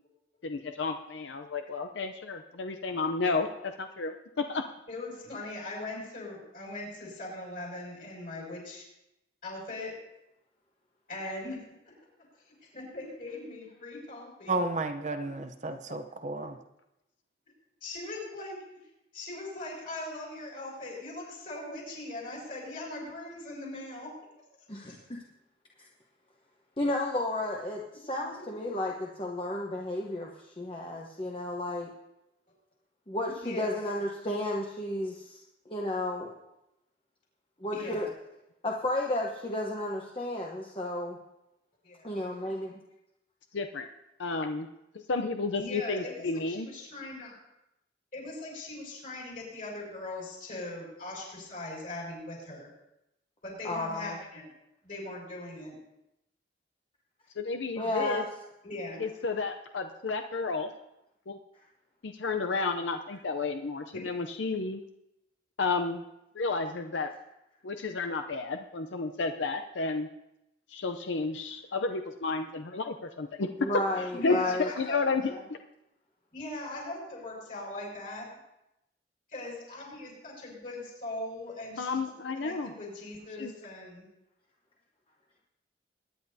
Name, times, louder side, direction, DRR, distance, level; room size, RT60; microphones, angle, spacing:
voice 1, 0.4-3.5 3.8-4.6 43.5-43.9 44.2-44.7 45.1-46.7 57.4-58.2 59.0-60.7 61.3-61.4 62.0-64.8 65.6-66.0 66.4-67.1 67.6-70.1 70.7-73.5 74.2-75.4 81.8-82.7 83.4-83.5, left 3 dB, 80° left, 6 dB, 0.6 m, -31 dB
voice 2, 4.9-8.8 9.4-9.9 11.1-11.6 12.7-14.6 15.3-15.4 16.3-16.5 17.8-18.6 19.1-24.1 24.8-24.9 33.4-33.8 37.7-38.1 41.8-42.1 45.5-47.4 48.1-52.7 53.4-54.5 54.8-55.8 58.6-59.0 73.9-75.4 76.3-78.3 79.3-82.0 82.3-84.1, left 2 dB, 45° left, -3 dB, 5.7 m, -40 dB
voice 3, 14.5-16.6, right 3 dB, 40° right, 6 dB, 0.7 m, -32 dB
voice 4, 24.7-25.2 26.8-31.9 33.1-35.4 35.7-36.3 37.6-38.1 38.6-41.2 42.0-42.8 53.6-54.2 57.8-58.3 73.6-74.7, left 1 dB, 30° left, -1 dB, 1.0 m, -32 dB
22.5 x 10.0 x 2.7 m, 0.88 s
head